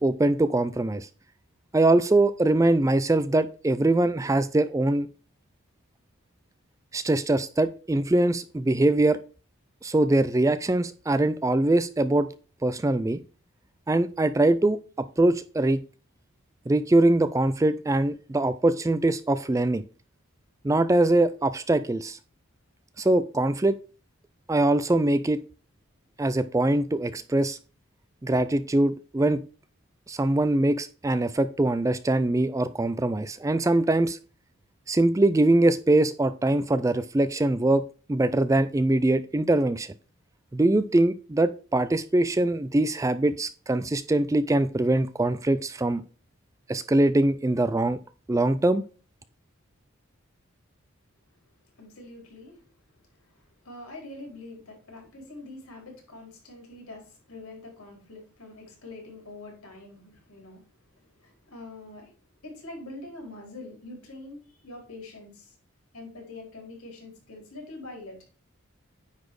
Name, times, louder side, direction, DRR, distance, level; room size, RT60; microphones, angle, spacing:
voice 1, 0.0-1.1 1.7-5.1 6.9-9.2 9.8-12.3 12.6-13.2 13.9-15.8 16.7-19.8 20.6-22.2 23.0-23.8 24.5-25.4 26.2-27.6 28.2-29.4 30.1-34.2 34.9-37.8 38.1-39.9 40.5-46.0 46.7-48.0 48.3-48.8, right 2 dB, 15° right, 14 dB, 0.3 m, -23 dB
voice 2, 51.8-52.7 53.2-60.6 61.0-62.1 62.4-65.5 65.9-68.2, left 2 dB, 80° left, 0 dB, 4.6 m, -44 dB
9.6 x 4.2 x 4.8 m, 0.36 s
head